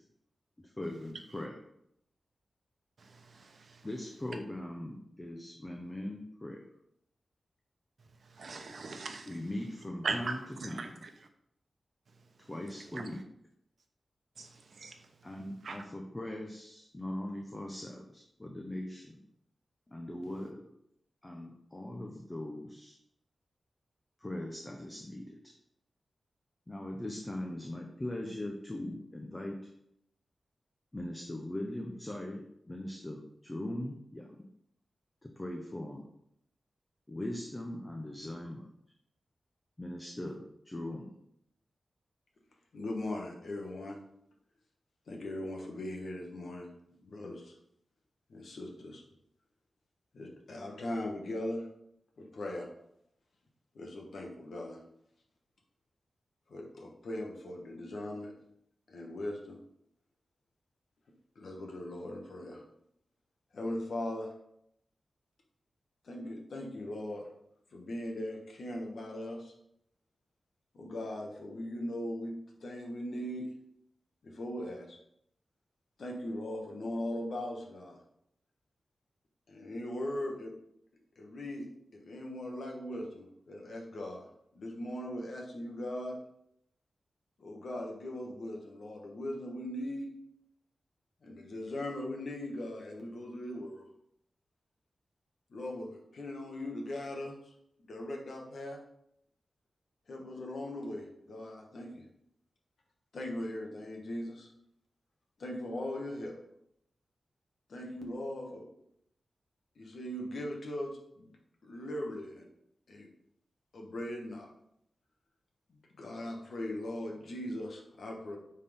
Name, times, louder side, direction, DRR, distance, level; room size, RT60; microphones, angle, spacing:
voice 1, 0.6-1.5 3.8-6.6 9.3-10.8 12.5-13.2 15.2-19.2 19.9-20.6 21.2-22.9 24.2-25.4 26.7-29.6 30.9-32.4 32.7-34.3 35.2-36.0 37.1-38.7 39.8-41.1, left 1 dB, 20° left, 1 dB, 0.9 m, -40 dB
voice 2, 3.0-3.9 8.0-9.5 10.0-11.3 12.1-12.5 12.9-13.2 14.4-15.8, right 4 dB, 65° right, 5 dB, 1.0 m, -42 dB
voice 3, 42.7-44.0 45.1-46.7 47.0-47.6 48.3-49.0 50.1-51.7 52.2-52.7 53.8-54.8 56.5-58.3 58.9-59.6 61.4-62.6 63.5-64.3 66.0-67.3 67.7-69.5 70.7-72.3 72.6-73.5 74.2-75.0 76.0-78.0 79.5-80.5 81.2-81.7 81.9-84.3 84.5-86.2 87.4-90.1 91.2-93.8 95.5-97.5 97.8-98.8 100.1-102.1 103.1-104.5 105.4-106.3 107.7-108.6 109.8-111.3 111.6-112.5 112.9-113.1 113.7-114.5 116.0-118.4, left 1 dB, 70° left, 0 dB, 1.7 m, -39 dB
9.3 x 4.4 x 3.7 m, 0.75 s
wide cardioid pair, 95°, 0 cm